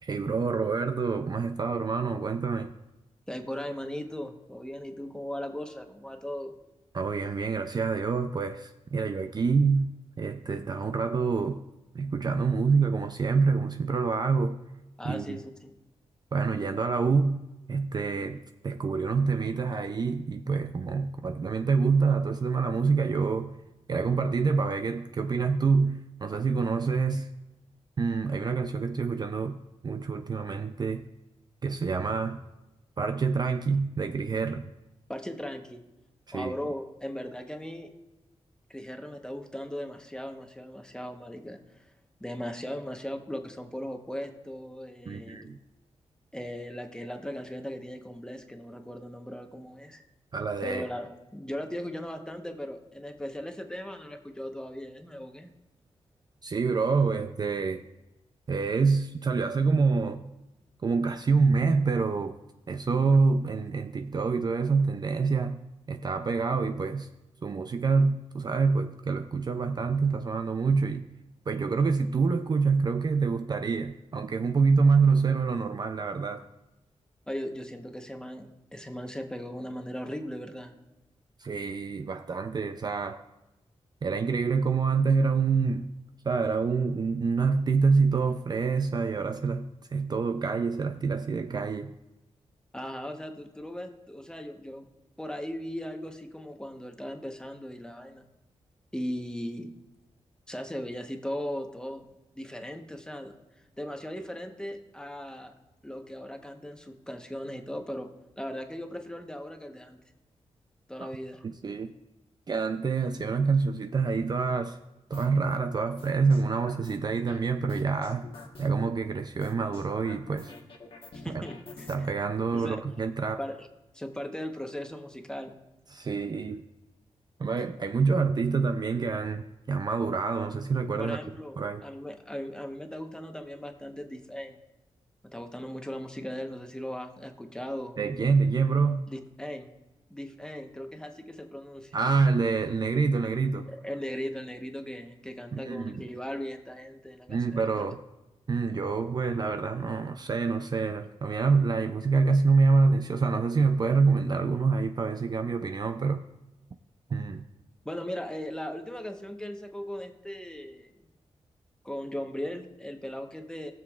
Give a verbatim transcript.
Hey, bro, Roberto, ¿cómo has estado, hermano? Cuéntame. ¿Qué hay por ahí, manito? ¿Todo bien? ¿Y tú cómo va la cosa? ¿Cómo va todo? Oh, bien, bien, gracias a Dios. Pues, mira, yo aquí, este, estaba un rato escuchando música, como siempre, como siempre lo hago. Ah, sí, Y, sí, sí. bueno, yendo a la U, este, descubrí unos temitas ahí y pues, como, como a ti también te gusta todo ese tema de la música, yo quería compartirte para ver qué, qué opinas tú. No sé si conoces, mm, hay una canción que estoy escuchando mucho últimamente que se llama Parche Tranqui, de Cris R. Parche tranqui. Ah, Sí, bro, en verdad que a mí Chris R me está gustando demasiado, demasiado, demasiado, marica. Demasiado, demasiado lo que son por los opuestos. eh, ujú. eh, la que es la otra canción esta que tiene con Bless, que no recuerdo el nombre ahora cómo es. A la Pero de, la, yo la estoy escuchando bastante, pero en especial ese tema no lo he escuchado todavía. ¿Es nuevo, qué? sí, bro, este, es, salió hace como, como casi un mes, pero eso en, en TikTok y todas esas tendencias estaba pegado y pues su música, tú sabes, pues que lo escuchas bastante, está sonando mucho y pues yo creo que si tú lo escuchas, creo que te gustaría, aunque es un poquito más grosero de lo normal, la verdad. Oye, yo, yo siento que ese man, ese man se pegó de una manera horrible, ¿verdad? Sí, bastante, o sea. Era increíble cómo antes era un, o sea, era un, un, un artista así todo fresa y ahora se las, se es todo calle, se las tira así de calle. Ajá, o sea, tú, tú lo ves, o sea, yo, yo por ahí vi algo así como cuando él estaba empezando y la vaina. Y, o sea, se veía así todo, todo diferente, o sea, demasiado diferente a lo que ahora canta en sus canciones y todo, pero la verdad que yo prefiero el de ahora que el de antes, toda la vida. Sí. Que antes hacía unas cancioncitas ahí todas, todas raras, todas fresas, con una vocecita ahí también, pero ya, ya como que creció y maduró y pues, bueno, está pegando lo que es el trap. Para- Eso es parte del proceso musical. Sí. Hombre, hay muchos artistas también que han, que han madurado, no sé si Por recuerdas a por ejemplo, ahí. a mí, me- a, a mí me está gustando también bastante D-Fame. Me está gustando mucho la música de él, no sé si lo has ¿De escuchado. quién? ¿De quién, bro? D-Fame, D-Fame, creo que es así que se pronuncia. Ah, el de el negrito, el negrito. El negrito, el negrito que, que canta con J Mm, Balvin y esta gente en la mm, canción esta. pero mm, yo, pues, la verdad, no, no sé, no sé. A mí la, la música casi no me llama la atención. O sea, no sé si me puedes recomendar algunos ahí para ver si cambio de opinión, pero. mm, Bueno, mira, eh, la última canción que él sacó con este, con John Briel, el pelado que es de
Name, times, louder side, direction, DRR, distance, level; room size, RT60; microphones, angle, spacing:
voice 1, 0.0-2.7 6.9-11.6 11.9-14.6 15.0-15.4 16.3-23.6 23.9-27.3 28.0-29.6 29.8-31.1 31.6-32.4 33.0-34.7 36.3-36.5 45.1-45.6 50.3-50.9 56.4-57.8 58.5-60.2 60.8-62.3 62.7-65.6 65.9-67.1 67.4-71.1 71.5-76.4 81.4-83.2 84.0-85.9 86.2-91.9 111.0-111.1 111.4-111.9 112.5-114.8 115.1-118.3 118.6-120.5 121.3-121.4 121.9-123.4 125.9-126.6 127.4-131.2 131.6-131.8 138.0-139.1 141.9-143.7 145.5-146.0 147.3-148.0 148.5-156.2 157.1-157.5, right 4 dB, 40° right, 8 dB, 0.4 m, -26 dB
voice 2, 3.3-6.5 15.0-15.7 35.1-35.8 36.3-37.9 38.7-41.9 42.2-45.6 46.3-50.0 50.6-55.5 77.3-80.7 92.7-94.9 95.2-98.3 98.9-99.8 100.5-102.0 102.3-103.3 103.8-105.5 105.8-108.1 108.4-110.0 110.9-111.4 121.1-122.1 122.5-122.8 123.4-123.7 123.9-125.5 131.0-131.6 131.8-134.6 135.2-138.0 139.1-139.7 140.1-141.9 143.7-147.9 157.8-160.9 161.8-163.7, equal, 5° left, 4 dB, 1.0 m, -38 dB
sound 1, 115.1-115.5 116.0-117.4 117.7-118.9 119.4-122.0, left 3 dB, 55° left, 1.3 m, -47 dB
19.5 x 6.9 x 2.4 m, 0.98 s
wide cardioid pair, 100°, 11 cm